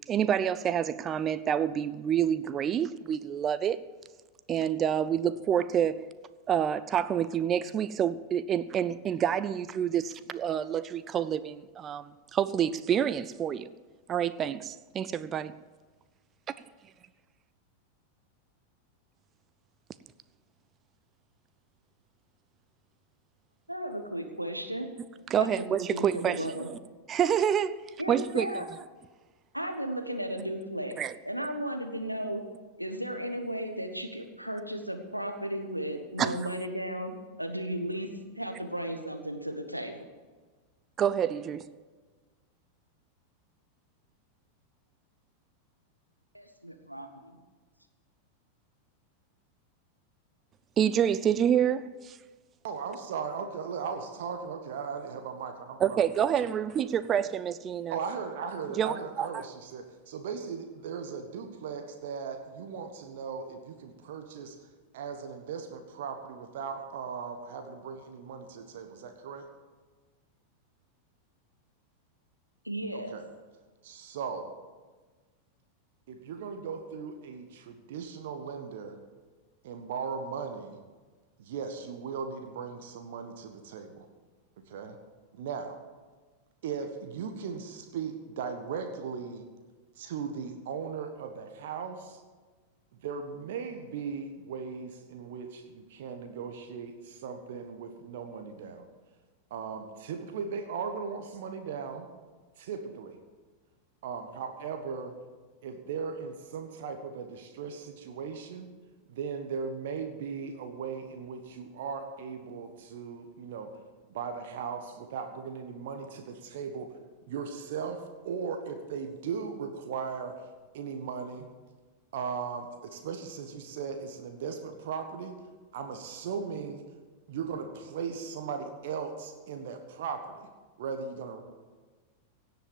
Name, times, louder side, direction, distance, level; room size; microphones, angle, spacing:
voice 1, 0.1-3.8 4.5-6.1 6.5-13.7 14.1-15.5 25.3-26.5 27.1-27.8 28.1-28.6 31.0-31.1 36.2-36.4 41.0-41.7 50.8-52.2 55.8-58.0 58.8-59.4, right 9 dB, 25° right, 0.5 m, -28 dB
voice 2, 23.7-24.9 25.4-25.6 25.9-26.7 28.0-28.7 29.5-31.0 31.2-32.4 32.8-37.1 37.4-40.0 46.3-47.3 72.6-73.2, right 1 dB, 90° right, 1.3 m, -35 dB
voice 3, 52.6-56.5 57.9-64.5 64.9-69.4 72.9-73.2 73.8-74.5 76.1-79.0 79.6-80.8 81.4-84.1 84.7-85.0 85.3-85.8 86.6-89.5 90.0-92.2 93.0-98.8 99.5-102.1 102.6-103.2 104.0-105.1 105.6-108.7 109.1-113.7 114.1-116.9 117.3-120.4 120.7-121.5 122.1-125.4 125.7-126.8 127.3-130.5 130.8-131.4, right 6 dB, 55° right, 1.4 m, -37 dB
17.0 x 7.6 x 7.5 m
figure-of-eight pair, 90°, 0 cm